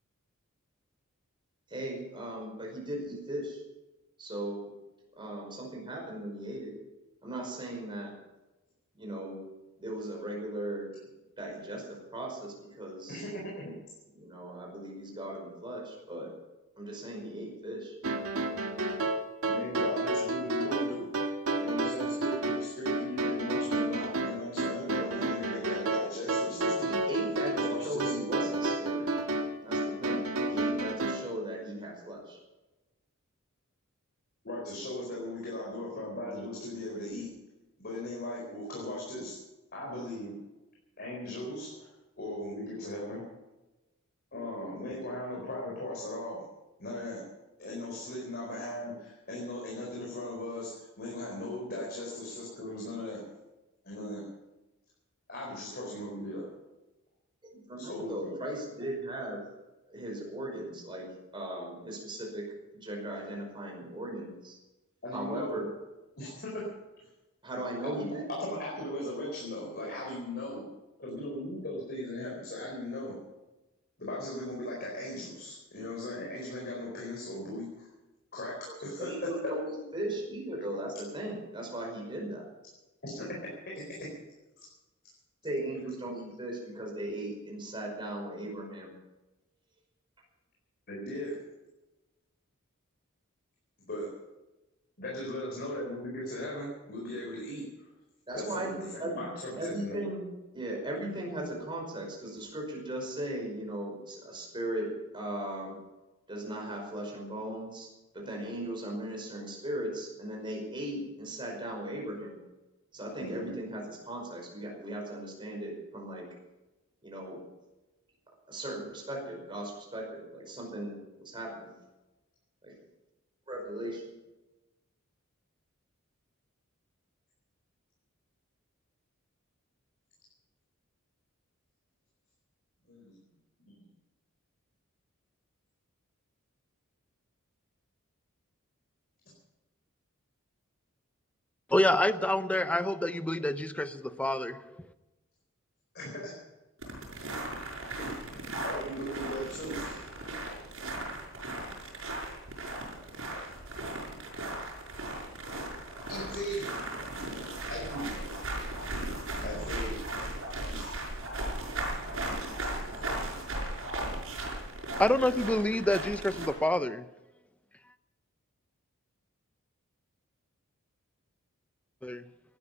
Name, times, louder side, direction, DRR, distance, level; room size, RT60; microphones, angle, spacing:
voice 1, 1.7-3.6 4.2-4.7 5.2-6.7 7.2-8.1 9.0-9.4 9.8-10.9 11.4-13.2 14.2-16.3 16.8-17.9 26.5-29.3 29.6-32.4 57.4-59.4 59.9-61.1 61.3-62.5 62.7-64.6 65.1-65.7 67.4-68.3 79.0-82.4 85.4-88.9 98.3-99.2 99.6-100.2 100.5-105.8 106.3-107.9 108.1-112.4 112.9-116.3 117.0-117.4 118.5-121.7 122.6-122.7 123.5-124.1, right 1 dB, 25° right, 0 dB, 5.3 m, -38 dB
voice 2, 13.1-13.7 19.4-21.1 21.6-26.9 27.5-28.1 34.4-37.3 37.8-39.4 39.7-40.3 41.0-41.9 42.2-43.2 44.3-46.4 46.8-47.2 47.6-53.2 53.8-54.2 55.3-56.5 57.7-58.4 65.0-65.6 66.2-66.7 67.8-70.7 71.0-73.2 74.0-77.9 78.3-78.5 78.8-79.1 83.0-83.3 83.7-84.1 90.9-91.4 93.8-94.1 95.0-97.9 98.3-100.0 113.1-113.5 132.8-133.1 133.6-133.9 145.9-146.4 148.0-148.2 148.6-150.0 156.1-156.7 157.7-158.2 159.4-160.0 160.7-161.0, left 1 dB, 45° left, -3 dB, 4.5 m, -38 dB
sound 1, 18.0-31.3, right 2 dB, 80° right, 1.6 m, -31 dB
voice 3, 141.7-144.9 165.0-167.0 172.0-172.2, left 1 dB, 5° left, 12 dB, 0.6 m, -28 dB
sound 2, 146.8-166.5, right 1 dB, 65° right, 5.8 m, -37 dB
18.0 x 13.0 x 5.7 m, 1.0 s
head